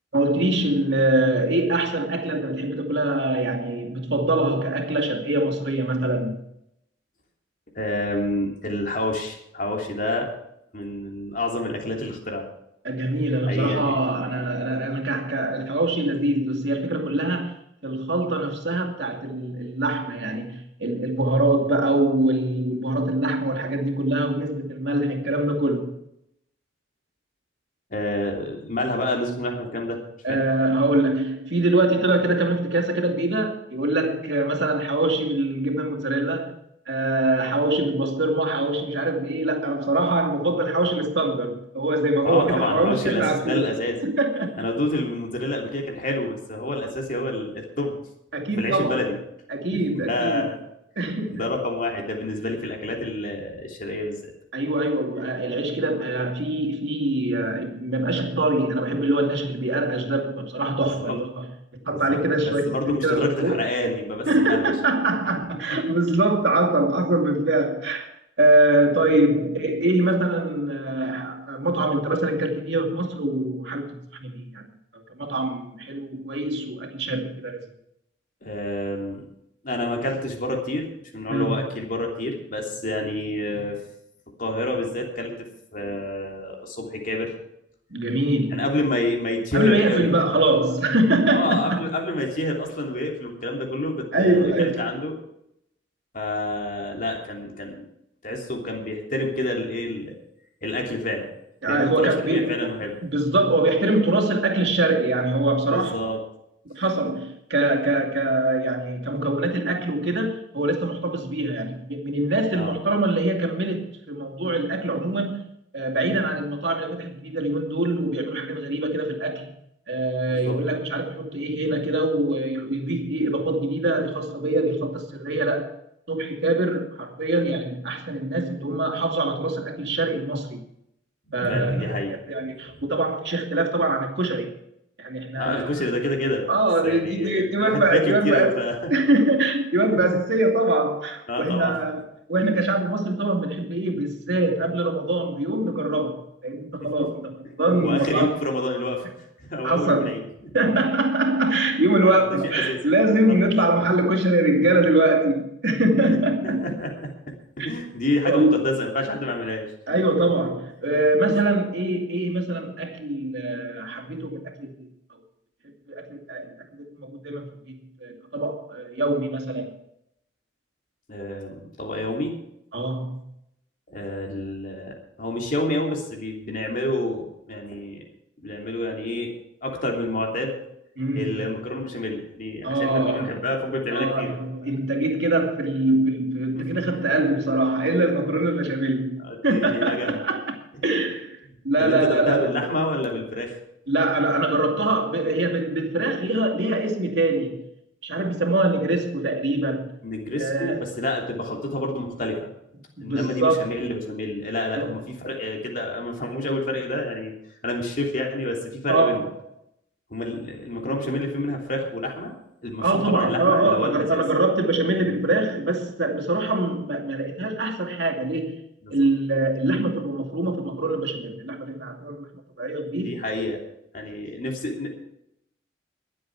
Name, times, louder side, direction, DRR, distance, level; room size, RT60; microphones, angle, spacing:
voice 1, 0.1-6.4 12.8-17.6 17.8-26.0 30.2-36.5 36.9-43.7 44.0-44.7 48.3-49.0 49.5-50.5 51.0-51.5 54.5-61.5 61.9-63.6 64.3-68.1 68.4-74.6 74.9-77.6 81.3-81.6 87.9-88.7 89.5-91.9 94.1-95.0 101.6-102.7 103.0-105.9 106.7-115.5 115.7-119.5 119.9-125.7 126.1-130.6 131.3-134.5 135.0-135.7 136.5-138.5 138.9-142.0 142.3-148.3 149.6-150.2 150.5-156.7 157.6-157.7 158.2-158.6 159.9-165.2 165.9-169.7 172.7-173.2 181.0-181.5 182.6-183.3 183.9-190.6 190.8-191.4 191.6-192.7 193.9-197.6 198.0-199.9 200.4-200.8 203.0-203.6 204.8-204.9 208.9-209.2 212.8-218.6 218.9-222.3 222.6-223.2, right 2 dB, 65° right, 2 dB, 2.5 m, -23 dB
voice 2, 7.7-10.3 10.7-12.4 13.5-14.0 27.9-30.0 30.3-30.4 42.2-43.9 44.6-48.0 48.6-49.1 49.7-50.6 51.3-54.2 60.8-61.2 61.8-62.2 62.7-64.7 70.0-70.1 78.4-79.2 79.6-83.8 84.4-85.5 85.7-87.3 88.5-90.2 91.3-95.1 96.1-97.8 98.2-100.1 100.6-101.3 101.7-102.9 105.7-106.2 112.5-112.7 120.3-120.5 131.5-132.1 135.4-136.5 136.8-138.7 141.3-141.7 146.8-146.9 147.8-149.0 149.4-150.2 150.7-150.8 152.0-152.8 153.3-153.5 156.0-156.2 156.6-157.1 157.6-159.7 171.1-172.4 173.9-178.0 178.4-179.3 179.6-180.6 181.1-184.3 186.5-186.9 189.3-190.2 191.8-193.5 200.0-202.5 203.0-207.4 207.6-209.2 210.1-212.3 212.6-214.2 215.0-215.1 218.8-218.9 223.0-223.6 223.9-225.0, left 1 dB, 45° left, 1 dB, 3.1 m, -28 dB
23.0 x 7.7 x 4.7 m, 0.76 s
head